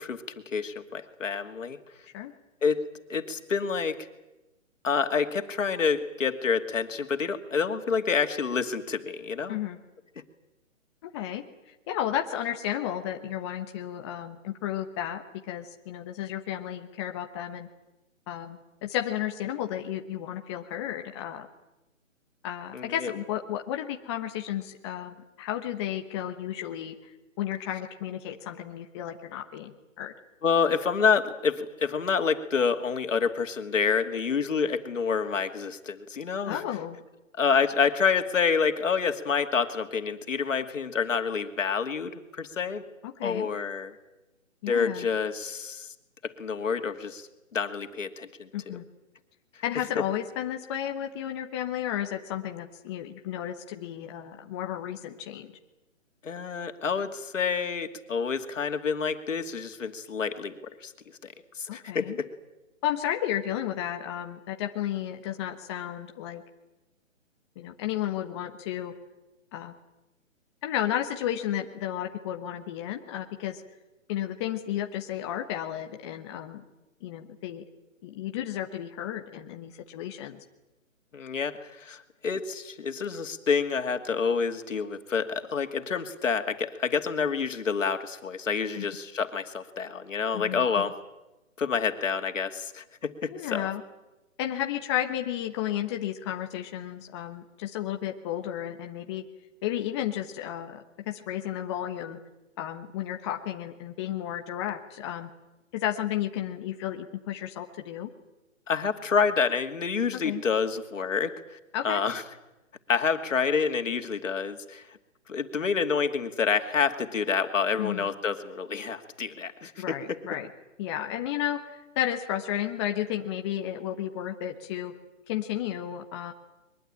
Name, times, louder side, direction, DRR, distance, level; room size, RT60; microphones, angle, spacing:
voice 1, 0.0-1.8 2.6-2.8 3.1-4.0 4.8-9.6 22.7-23.1 30.4-36.6 37.4-42.8 43.2-43.9 44.7-45.9 46.2-48.5 56.2-60.9 61.2-61.3 61.6-62.3 81.1-90.9 91.6-93.7 108.7-111.6 111.8-112.2 112.9-114.8 115.3-120.2, left 5 dB, 70° left, 7 dB, 2.7 m, -28 dB
voice 2, 11.0-17.7 18.3-21.5 22.4-27.0 27.4-30.1 36.5-37.0 43.0-43.5 44.6-45.1 48.5-48.8 49.6-55.6 61.7-62.2 62.8-66.4 67.6-68.9 69.5-69.7 70.6-73.6 74.1-76.6 77.0-77.6 78.0-80.4 88.7-88.9 90.3-90.8 93.3-93.8 94.4-99.2 99.6-102.2 102.6-105.3 105.7-108.1 110.1-110.4 111.7-112.0 117.8-118.1 119.8-120.5 120.8-124.9 125.3-126.3, left 11 dB, 20° left, 4 dB, 1.2 m, -33 dB
22.5 x 22.0 x 9.0 m, 1.0 s
hypercardioid pair, 155°, 39 cm